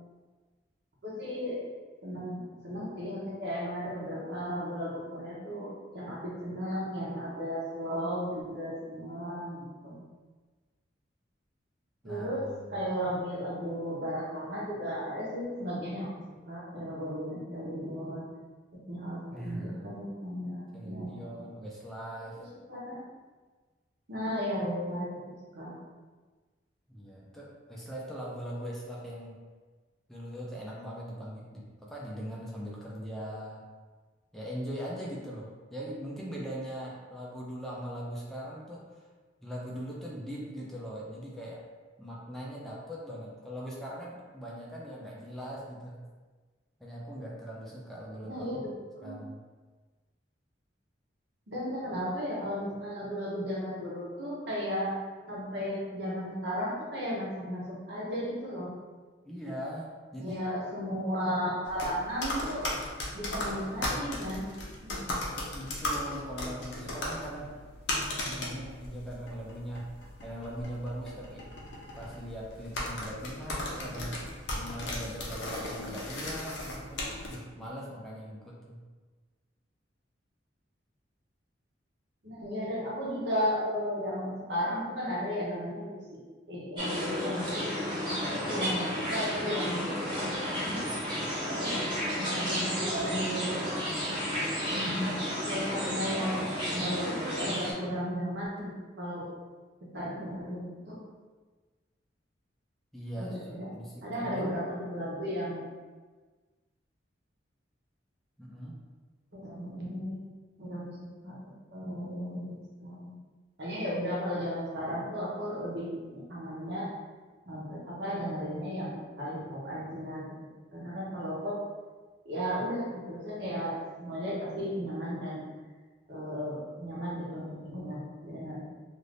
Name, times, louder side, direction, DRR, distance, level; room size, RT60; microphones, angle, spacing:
voice 1, 1.0-1.6 2.0-10.0 12.0-12.4 12.7-18.2 18.9-21.4 22.4-23.0 24.1-25.2 25.5-25.7 48.3-48.7 49.0-49.2 51.5-55.0 55.3-58.7 60.2-62.7 63.1-64.5 64.8-65.2 82.2-86.0 86.5-87.7 88.1-89.9 90.4-90.8 91.5-91.8 92.1-93.6 94.6-95.1 95.4-96.4 96.7-99.2 99.9-101.0 103.2-103.7 104.0-105.6 109.3-110.2 110.6-111.4 111.7-113.1 113.6-116.9 117.5-120.2 120.7-121.6 122.2-125.5 126.1-128.6, equal, 65° right, -6 dB, 0.9 m, -35 dB
voice 2, 12.0-12.8 19.3-20.0 20.7-22.4 26.9-29.4 30.1-33.6 34.3-38.8 39.4-41.6 42.0-46.1 46.8-48.5 49.0-49.4 59.2-60.4 65.5-67.6 68.2-71.5 71.9-74.3 74.5-78.8 102.9-104.5 108.4-108.8, equal, ahead, -5 dB, 0.5 m, -40 dB
sound 1, 61.7-77.4, left 1 dB, 70° left, 0.6 m, -37 dB
sound 2, 86.8-97.7, equal, 25° right, 0.8 m, -32 dB
2.6 x 2.5 x 3.3 m, 1.4 s
head